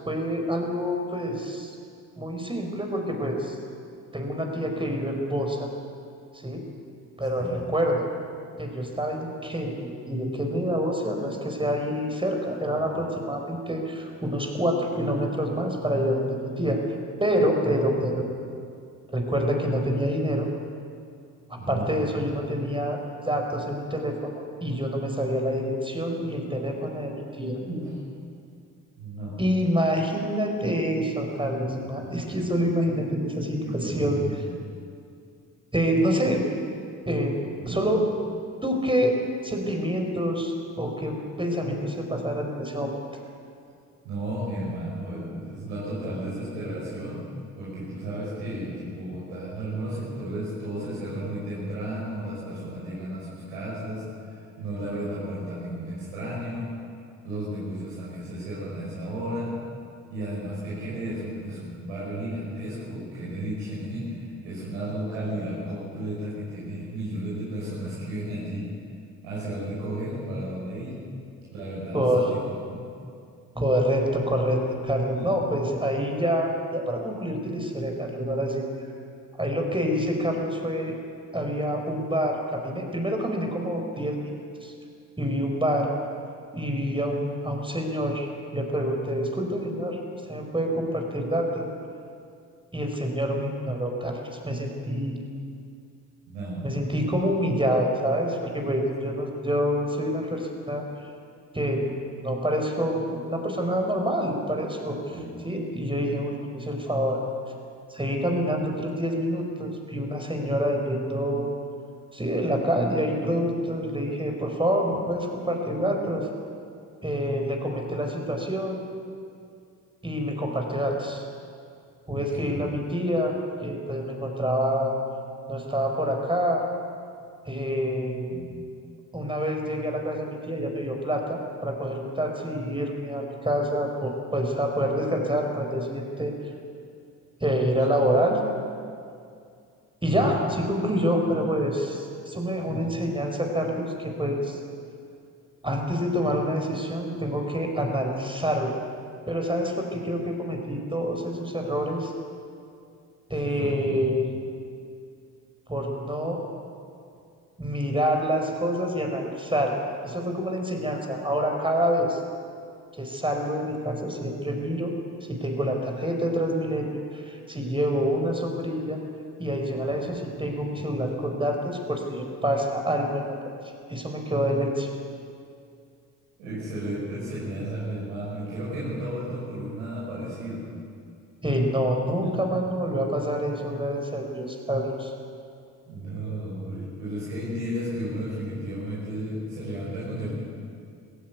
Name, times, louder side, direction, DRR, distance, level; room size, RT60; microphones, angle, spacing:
voice 1, 0.0-1.7 2.2-3.6 4.1-5.7 6.4-6.6 7.2-8.1 8.6-16.9 17.2-18.3 19.1-20.5 21.5-27.6 29.4-34.2 35.7-36.4 37.0-37.4 37.6-38.1 38.6-39.2 39.4-43.0 71.9-72.3 73.5-78.6 79.4-80.9 81.3-84.3 84.6-84.7 85.2-85.9 86.5-90.0 90.3-91.7 92.7-95.2 96.6-100.8 101.5-101.9 102.2-105.2 105.4-107.2 107.9-111.5 112.1-116.3 117.0-118.8 120.0-121.2 122.1-123.3 123.6-124.9 125.5-126.6 127.4-128.3 129.1-136.3 137.4-138.4 140.0-144.6 145.6-148.8 149.3-152.1 153.3-154.3 155.7-156.4 157.6-159.8 160.0-162.2 163.0-164.9 165.2-169.0 169.4-173.4 173.9-174.9 181.4-185.1, equal, 10° right, 2 dB, 5.2 m, -27 dB
voice 2, 21.6-21.9 27.6-27.9 29.0-29.4 31.7-32.6 33.6-34.3 37.6-37.9 44.0-47.2 47.6-56.7 57.2-59.5 60.1-68.7 69.2-71.0 71.5-72.4 72.7-72.8 75.0-75.3 96.3-97.0 105.1-105.3 114.9-115.0 120.8-120.9 122.1-122.7 128.3-128.5 140.0-140.4 142.6-142.8 153.3-153.7 169.9-170.0 176.4-180.6 182.2-182.6 185.9-190.4, right 1 dB, 70° right, -8 dB, 6.1 m, -33 dB
20.5 x 18.0 x 8.4 m, 2.3 s
figure-of-eight pair, 45°, 45 cm